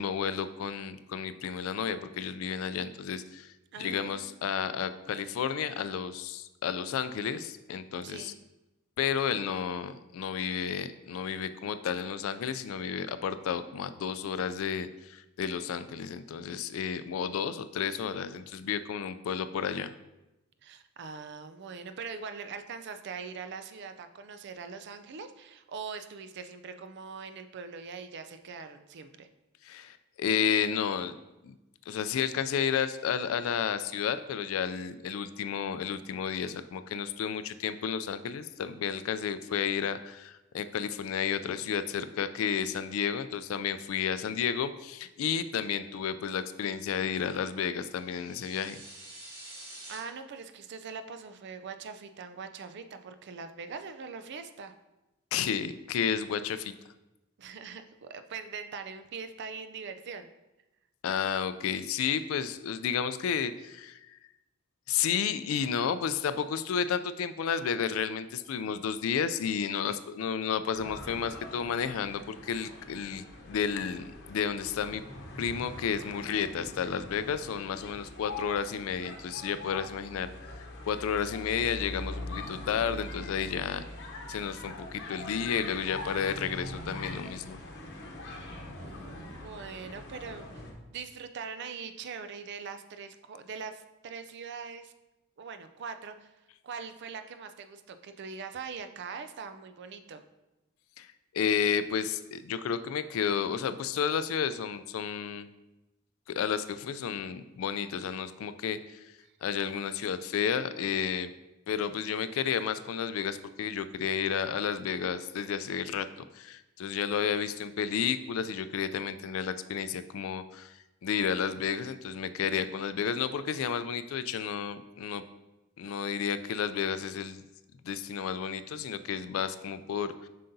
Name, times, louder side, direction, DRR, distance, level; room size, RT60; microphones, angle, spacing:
voice 1, 0.0-3.5 3.8-8.3 9.0-19.9 29.6-31.1 31.4-31.5 31.9-48.8 55.3-56.7 61.0-64.2 64.9-75.0 75.4-80.3 80.9-83.8 84.3-87.6 101.0-101.1 101.3-105.5 106.3-109.1 109.4-111.3 111.7-116.1 116.3-125.2 125.8-127.4 127.8-130.3, left 7 dB, 80° left, 12 dB, 0.3 m, -32 dB
voice 2, 3.7-4.3 8.0-8.4 20.6-29.3 49.9-54.7 57.4-60.3 88.8-94.9 95.4-96.3 96.6-100.2 109.2-109.3, right 5 dB, 55° right, 9 dB, 0.4 m, -42 dB
sound 1, 47.9-50.0, right 1 dB, 85° right, 2.3 m, -47 dB
sound 2, 70.7-90.7, left 2 dB, 60° left, 1.0 m, -43 dB
7.4 x 5.7 x 2.6 m, 0.98 s
head